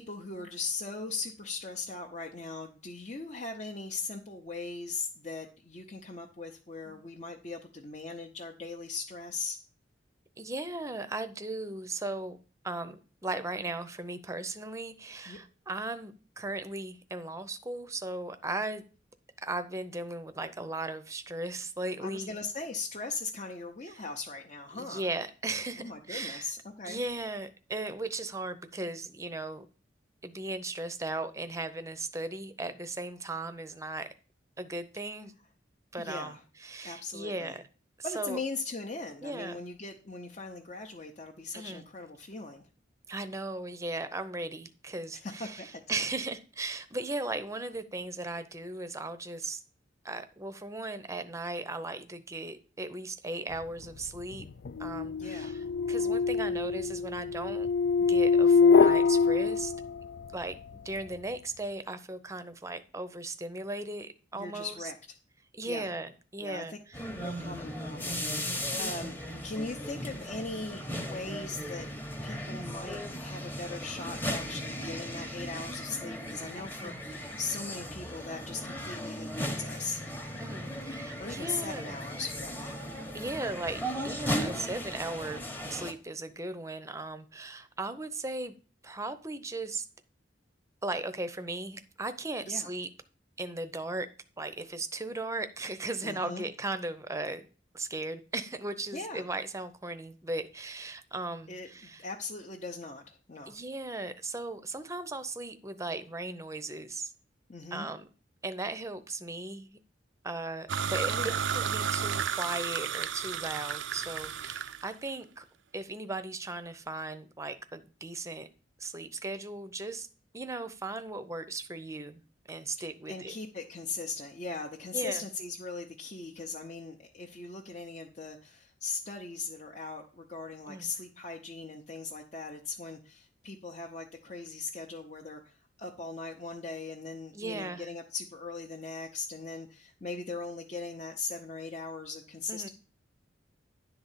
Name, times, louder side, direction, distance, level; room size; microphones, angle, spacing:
voice 1, 0.0-9.6 15.3-15.4 22.0-25.1 25.8-27.0 36.0-36.4 36.8-37.6 38.0-42.7 45.1-45.8 55.2-55.6 64.3-65.0 65.6-65.9 66.4-66.8 67.2-71.9 72.2-80.0 81.2-82.9 92.4-92.7 96.0-96.5 98.9-99.3 101.5-103.6 107.5-107.9 111.1-111.4 122.7-142.7, left 4 dB, 35° left, 0.8 m, -39 dB
voice 2, 10.4-12.4 12.6-18.8 19.4-22.3 23.9-24.0 24.7-26.5 26.8-29.7 30.2-34.1 34.6-35.3 35.9-36.3 36.6-37.6 38.1-38.4 39.2-39.6 41.5-41.8 43.1-49.6 50.0-54.5 54.8-55.6 55.9-57.7 58.0-59.7 60.3-64.8 65.5-66.7 68.7-69.0 76.8-77.0 80.4-82.0 83.1-85.4 85.7-88.5 88.8-89.9 90.8-92.9 93.4-94.1 94.4-97.5 97.7-102.1 103.5-107.1 107.7-108.0 108.4-109.7 110.2-111.2 111.5-115.4 115.7-118.5 118.8-120.1 120.3-122.2 122.5-123.3 124.9-125.2 130.7-130.9 137.3-137.9 142.5-142.7, right 2 dB, 15° right, 0.7 m, -37 dB
Salvage windmill, 53.8-60.3, left 5 dB, 65° left, 0.4 m, -25 dB
sound 1, 66.9-85.9, equal, 10° left, 1.0 m, -37 dB
sound 2, 110.7-114.9, right 7 dB, 75° right, 0.5 m, -32 dB
10.5 x 3.9 x 7.3 m
head